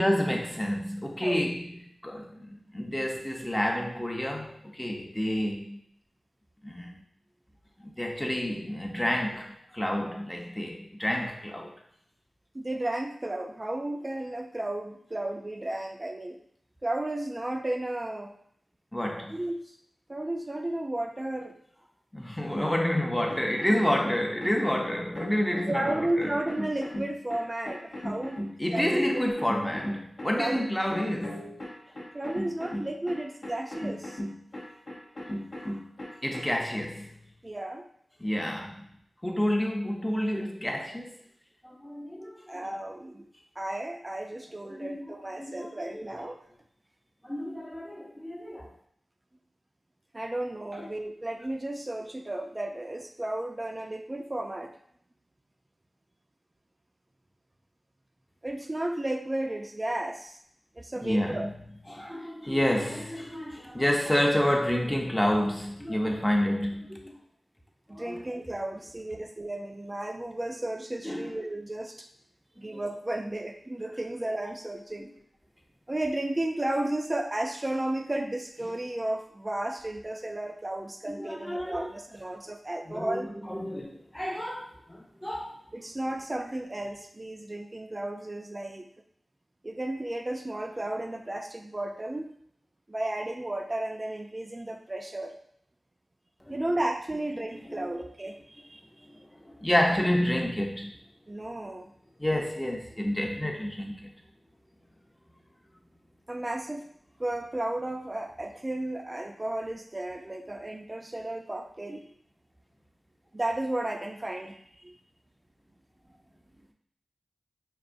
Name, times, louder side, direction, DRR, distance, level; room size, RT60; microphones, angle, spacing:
voice 1, 0.0-5.8 6.6-6.9 7.8-11.8 18.9-19.4 22.1-26.3 28.6-31.5 35.7-35.8 36.2-37.2 38.2-38.9 39.2-41.2 41.6-42.7 44.7-46.2 47.2-48.7 50.7-50.9 61.0-61.5 61.9-67.1 67.9-68.2 71.0-71.3 72.6-72.8 81.1-81.9 82.9-85.6 96.5-96.6 97.7-97.9 99.4-101.0 102.2-104.1, left 1 dB, 10° left, 2 dB, 0.7 m, -29 dB
voice 2, 12.5-16.4 16.8-18.3 19.3-19.6 20.1-21.5 22.6-22.7 25.7-28.4 28.7-29.3 30.4-30.7 32.1-34.2 37.4-37.9 42.5-43.3 43.6-46.4 50.1-54.7 58.4-60.4 60.8-61.5 67.9-72.1 72.6-75.1 75.9-83.3 85.7-88.9 89.6-92.3 92.9-95.4 96.5-98.8 101.3-101.9 106.3-106.8 107.2-112.0 113.3-114.6 114.8-114.9, right 1 dB, 25° right, 4 dB, 0.5 m, -33 dB
sound 1, 22.5-36.6, equal, 55° left, 1.0 m, -38 dB
5.4 x 2.6 x 2.5 m, 0.69 s
wide cardioid pair, 65°, 0 cm